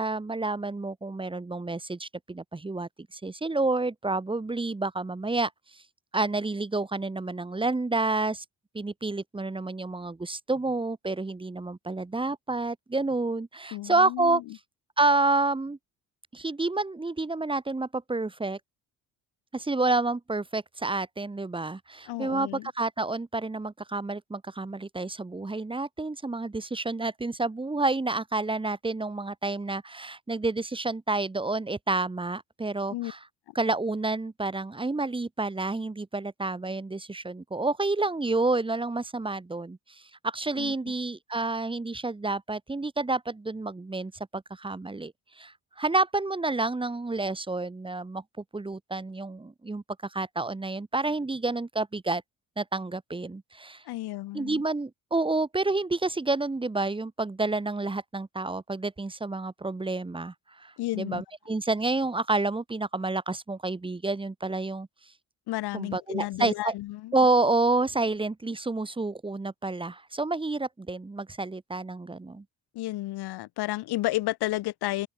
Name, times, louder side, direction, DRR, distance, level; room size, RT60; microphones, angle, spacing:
voice 1, 0.0-5.5 6.1-8.4 8.7-14.4 15.0-15.8 16.3-18.6 19.5-22.5 22.7-33.2 33.5-39.8 40.2-48.2 48.5-52.2 52.6-53.8 54.3-64.9 65.7-66.7 67.1-72.4, right 2 dB, 15° right, 1.6 m, -29 dB
voice 2, 13.7-14.6 22.1-22.7 32.9-33.1 40.6-40.9 53.8-54.6 60.8-61.2 65.5-67.2 72.7-75.1, left 17 dB, 85° left, 1.5 m, -32 dB
open air
cardioid pair, 130°, 38 cm